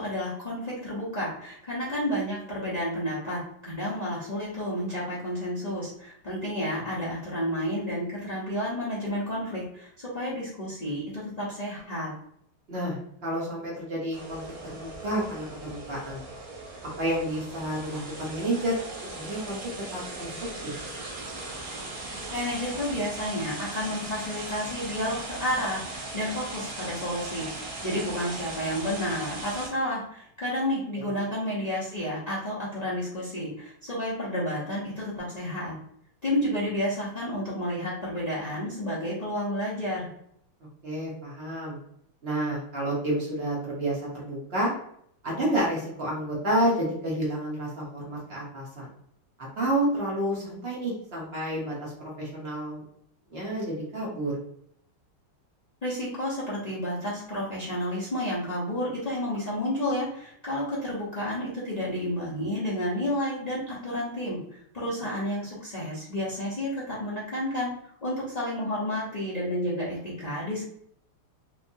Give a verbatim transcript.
adalah konflik terbuka, karena kan banyak perbedaan pendapat, kadang malah sulit tuh mencapai konsensus. Penting ya ada aturan main dan keterampilan manajemen konflik supaya diskusi itu tetap sehat. Nah, kalau sampai terjadi konflik terbuka karena keterbukaan, apa yang bisa dilakukan manajer supaya konflik tetap konstruktif? Manajer tuh biasanya akan memfasilitasi dialog terarah dan fokus pada solusi. Jadi bukan siapa yang benar atau salah. Kadang nih digunakan mediasi ya atau aturan diskusi supaya perdebatan itu tetap sehat. Tim juga dibiasakan untuk melihat perbedaan sebagai peluang belajar. Oke, paham. Nah, kalau tim sudah terbiasa terbuka, ada nggak resiko anggota jadi kehilangan rasa hormat ke atasan? Atau terlalu santai nih sampai batas profesionalnya jadi kabur? Risiko seperti batas profesionalisme yang kabur itu emang bisa muncul ya kalau keterbukaan itu tidak diimbangi dengan nilai dan aturan tim. Perusahaan yang sukses biasanya sih tetap menekankan untuk saling menghormati dan menjaga etika di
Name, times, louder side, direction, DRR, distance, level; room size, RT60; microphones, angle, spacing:
voice 1, 0.0-12.1 22.3-35.7 36.2-40.1 55.8-67.7 68.0-70.6, equal, 80° left, -9 dB, 0.3 m, -31 dB
voice 2, 13.2-16.2 17.0-18.8 19.1-19.6 19.9-20.3 20.6-20.7 30.9-31.1 40.8-41.8 42.2-44.7 45.2-48.9 49.6-51.9 52.2-52.8 53.3-54.3, right 1 dB, 75° right, -4 dB, 0.5 m, -30 dB
sound 1, 14.1-29.7, right 2 dB, 50° right, 1.2 m, -38 dB
3.4 x 3.1 x 2.6 m, 0.69 s
omnidirectional pair, 2.4 m